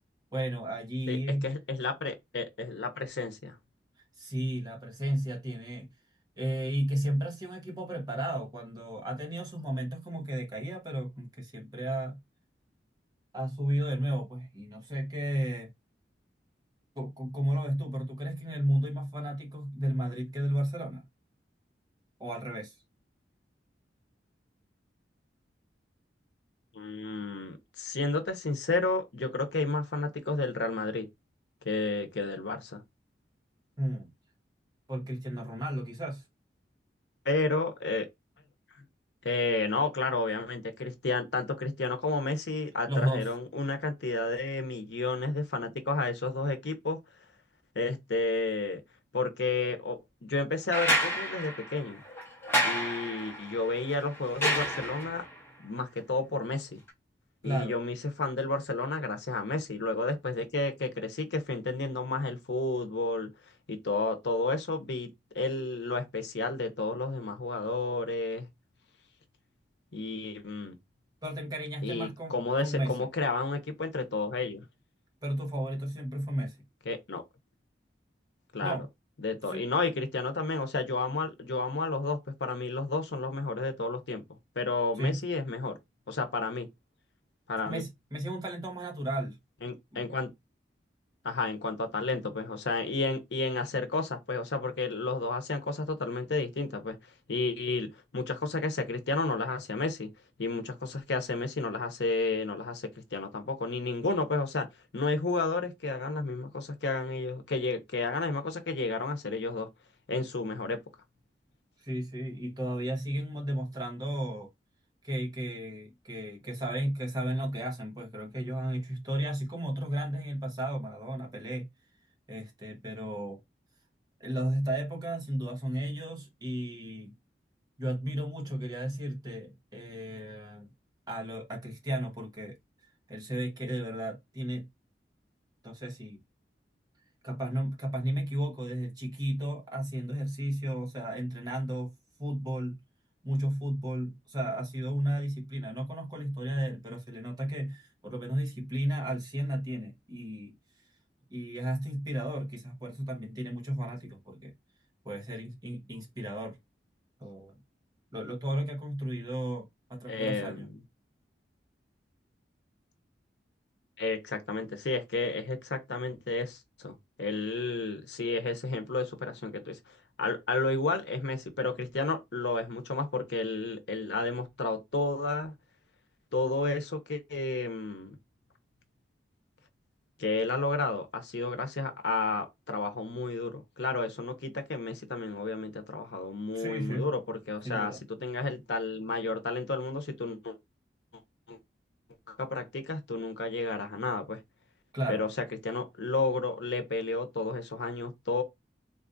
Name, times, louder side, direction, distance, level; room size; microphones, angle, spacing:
voice 1, 0.3-1.5 4.2-5.9 6.4-12.2 13.3-15.7 17.0-21.0 22.2-22.7 33.8-34.1 34.9-36.2 42.9-43.3 57.4-57.7 71.2-73.1 75.2-76.6 78.6-78.8 79.5-79.6 85.0-85.2 87.7-89.4 89.9-90.1 111.8-114.5 115.0-121.7 122.3-123.4 124.2-127.1 127.8-130.7 131.1-132.6 133.1-134.7 135.6-136.2 137.2-141.9 142.2-142.8 143.2-150.5 151.3-154.5 155.0-156.6 157.2-157.6 158.1-160.7 186.5-187.1 187.6-188.0 194.9-195.2, right 1 dB, 20° right, 1.0 m, -33 dB
voice 2, 1.1-3.6 26.7-31.1 31.6-32.8 37.3-38.1 39.2-47.0 47.8-48.8 49.1-52.0 52.6-55.3 55.6-56.8 57.4-63.3 63.7-65.1 65.3-68.5 69.9-70.7 71.8-74.6 76.9-77.2 78.5-78.8 79.2-84.2 84.6-85.8 86.1-86.7 87.5-87.8 89.6-90.3 91.2-96.9 97.3-100.1 100.4-104.7 104.9-109.7 110.1-110.8 160.1-160.6 164.0-166.6 166.8-169.8 170.2-175.5 176.3-178.1 180.2-190.6 191.5-191.6 192.3-194.4 195.1-195.3 195.6-198.4, left 3 dB, 75° left, 0.7 m, -31 dB
sound 1, 50.7-55.3 56.9-57.0, equal, 15° left, 0.9 m, -30 dB
3.9 x 2.4 x 2.5 m
head